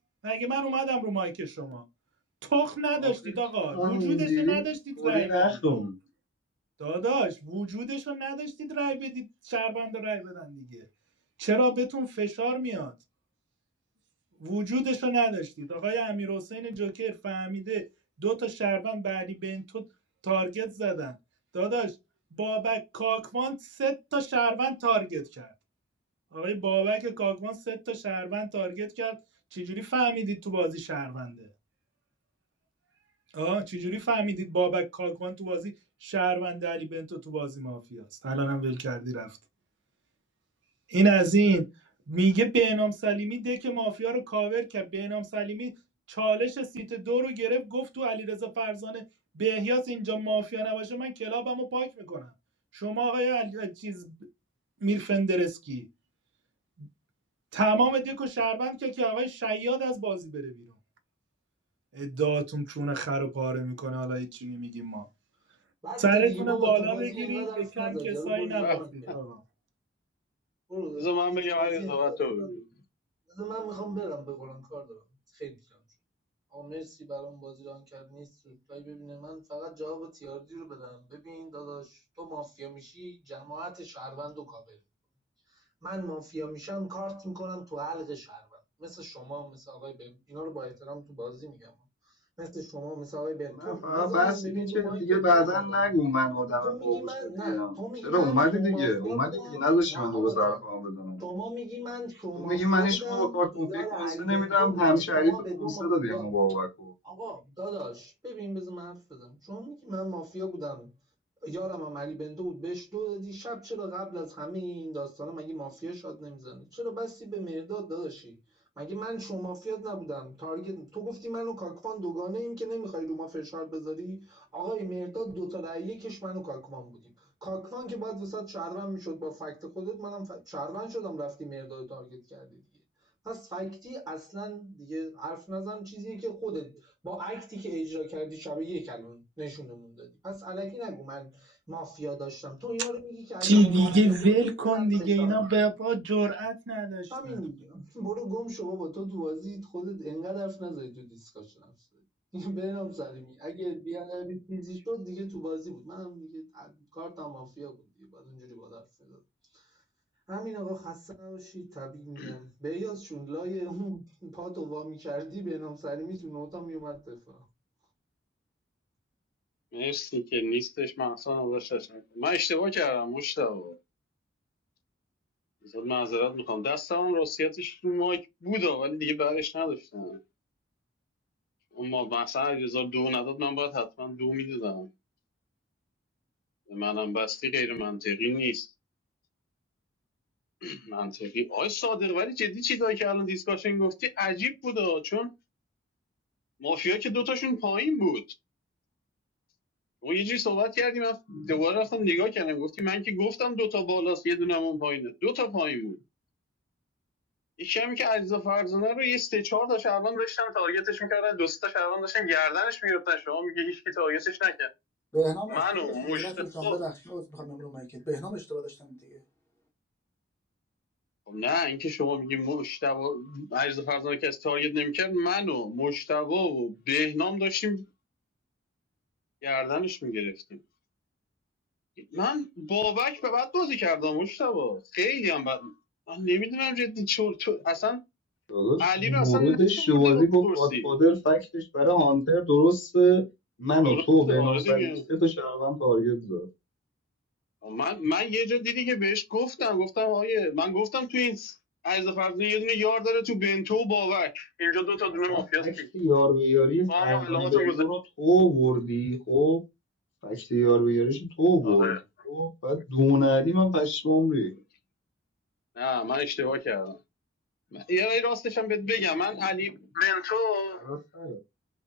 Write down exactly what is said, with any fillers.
مگه من اومدم رو مایک شما تخم نداشتید آقا، وجودش رو نداشتید رای بدید داداش، وجودش رو نداشتید رای بدید شهروند رای بدن دیگه. چرا بهتون فشار میاد؟ وجودش رو نداشتید. آقای امیرحسین جوکر فهمیده دو تا شهروند بعدی بنتو تارگت زدن. داداش بابک کاکوان سه تا شهروند تارگت کرد. آقای بابک کاکوان سه تا شهروند تارگت کرد. چجوری فهمیدید تو بازی شهرونده؟ آه چجوری فهمیدید بابک کاکوان تو بازی شهرونده، علی بنتو تو بازی مافیاست؟ الانم ول کردی رفت. این از این. میگه بهنام سلیمی دک مافیا رو کاور کرد. بهنام سلیمی چالش سیت دو رو گرفت گفت تو علیرضا فرزانه بهیاس اینجا مافیا نباشه من کلابمو پاک میکنم. شما آقای علی... چیز میرفندرسکی تمام دک و شهروند که که آقای شیاد از بازی بره بیرون. ادعاتون چون خر و پاره میکنه. حالا هیچی نمیگیم ما. سرتون رو بالا بگیرید به کم کسایی نباختید. بذار من بگم علی صحبت تو بگو. بذار من میخوام برم بقولم کار دارم. خیلی کم شد. آقا مرسی برام بازی ران کرد. نیست ریپلای ببینه. من فقط جواب تیاردی رو بدم. ببین داداش تو مافیا میشی جماعت شهروند رو کاور میکنی. من مافیا میشم کارت میکنم تو حلق شهروند. مثل شما مثل آقای بن اینا رو با احترام تو بازی میگم. مثل شما مثل آقای بنتو بس دیگه دیگه بعداً نگو من آدمم باهوش نیستم. چرا اومدی دیگه اومدی دیگه نذاشی من دوباره سرفام بزنم. شما میگی من شما میگی من شما با کارت مافیا کنسه نمیدم همشهری کنسه دادی اون بابکو. آقا داداش ببین بذار من حرف بزنم. شما میگی من مافیا بودم یارم هم علی بنتو بود بهش دو دادی. شب چرا قبل از همه این داستانا مگه مافیا شاد نمیزنه؟ چرا بسی به مرداد داداشی؟ مگه من شما مافیات نبودم؟ تارگت تو گفتی منو کاکوان دوگانه ایم که نمیخوای رو ما فشار بذاری. آقای مرداد دو تا رای یکش منو کاکوان بودیم. کاکوان که باید وسط شهروند میشد با فکت خودت. منم ف... شهروند شدم رفتی مرداد تارگت کردی دیگه. پس فکتی اصلا دیگه حرف نزن. چیزیه که خودت با اکتی که اجرا کردی شب یک الان نشونمون دادی. پس الکی نگو من مافیا داشتم. تو اینا رو میگی که چی دیگه ول کن دیگه. اینا به پا جرأت نداشتن. همین دیگه. برو گم شو بابا. تو تو بازی خودت انقدر حرف نزنی تو دیسکاشن حرف بهنام سلیمی اگه بیادبی چیزی شد دیگه تو بازی بود. منم دیگه کارتم مافیا بود دیگه. بعد اونجوری با حرف می‌زدم. همین آقا خسته نباشید. تبریک میگم. بیاز چون لای اون پاتو وا می‌کردی بهنام سلیمی تو نوتا میومد دفاع. مرسی که نیستش. محسن ازش تشکر. من اشتباه کردم مشتاق. بذار معذرت میخوام. دستم راستیتش رو مایک بود ولی دیگه برش نداشتم. اما مثلا علیرضا دو نداد من باید حتما دو میدادم. منم بستی غیر منطقی نیست. منطقی آی صادق ولی جدی چیزایی که الان دیسکاشن گفتی عجیب بوده. چون مافیا که دوتاشون پایین بود. اون یه جوری صحبت کردیم دوباره رفتم نگاه کردم گفتی من که گفتم دوتا بالاست یه دونه اون پایینه. دوتا پایین بود. یکی همین که علیرضا فرزانه رو یه سه چهار تا شهروند داشتن تارگتش میکردن. دو سه تا شهروند داشتن گردنش میگرفتن. شما میگه هیچ کی تارگتش نکرد. بهنام منو مشتاق بدخشان میخوام رو مایکت. بهنام اشتباه داشتم دیگه. نه اینکه شما میگی مشتاق علیرضا فرزانه که از تارگت نمیکرد منو مشتاق و بهنام داشتیم گردنش میگرفتیم. من بابک به بعد بازی کردم مشتاق خیلی هم بد. من نمیدونم جدی چور تو اصلا علی رو اصلا موردش شوازی گفت گادفادر فکتش برای هانتر درسته. من و تو بهنام سلیمی سه تا شهروند تارگت زد. من من یه جا دیدی که بهش گفتم گفتم آیه من گفتم تو این علیرضا فرزانه یه دونه یار داره تو بنتو و بابک. اینجا دو تا دونه مافیاست که یار به یاری علامت رو تو وردی. خب فکت یار به یاریش تو ورد. خب بعد دو ندی من پشمام ریخت. نه من اشتباه کردم. یه راستش هم بهت بگم من علی بنتو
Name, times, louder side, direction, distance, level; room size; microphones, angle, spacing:
voice 1, 0.2-1.8 2.5-5.4 6.8-10.8 11.4-12.9 14.4-17.8 18.2-19.8 20.2-21.1 21.5-21.9 22.3-25.5 26.3-29.2 29.5-31.5 33.3-35.7 36.0-39.3 40.9-41.6 42.1-45.7 46.1-49.0 49.4-52.3 52.7-54.1 54.8-55.8 56.8-56.9 57.5-60.6 61.9-65.0 66.0-68.8 69.1-69.4 143.4-147.1, right 3 dB, 75° right, 0.5 m, -28 dB
voice 2, 3.7-4.7 5.0-5.9 93.6-97.1 97.4-97.8 98.0-101.2 102.4-105.3 105.6-106.9 238.5-243.2 243.6-246.5 255.3-259.6 260.2-261.9 262.3-264.5 270.8-271.4, equal, 80° left, 0.7 m, -24 dB
voice 3, 65.8-69.1 70.7-72.5 73.3-75.0 75.3-75.8 76.5-84.8 85.5-91.7 92.1-96.1 96.6-100.6 101.2-106.3 107.0-110.9 111.4-118.4 118.8-132.6 133.2-145.4 147.1-151.7 152.3-159.2 159.5-159.7 160.3-167.4, right 1 dB, 20° right, 1.1 m, -38 dB
voice 4, 71.0-72.6 162.2-162.3 169.7-173.7 175.7-180.2 181.7-184.9 186.7-188.7 190.6-195.3 196.6-198.2 200.0-206.0 207.6-214.7 215.5-216.3 216.6-216.8 221.3-227.8 229.4-230.6 232.1-235.7 236.1-238.0 238.8-239.6 239.9-240.9 243.8-244.0 244.3-245.0 247.6-251.5 251.8-255.9 256.9-257.8 261.6-262.0 265.8-267.0 267.7-270.8, left 3 dB, 55° left, 0.4 m, -28 dB
voice 5, 215.1-219.2, right 2 dB, 15° left, 0.9 m, -34 dB
2.5 x 2.3 x 2.5 m
head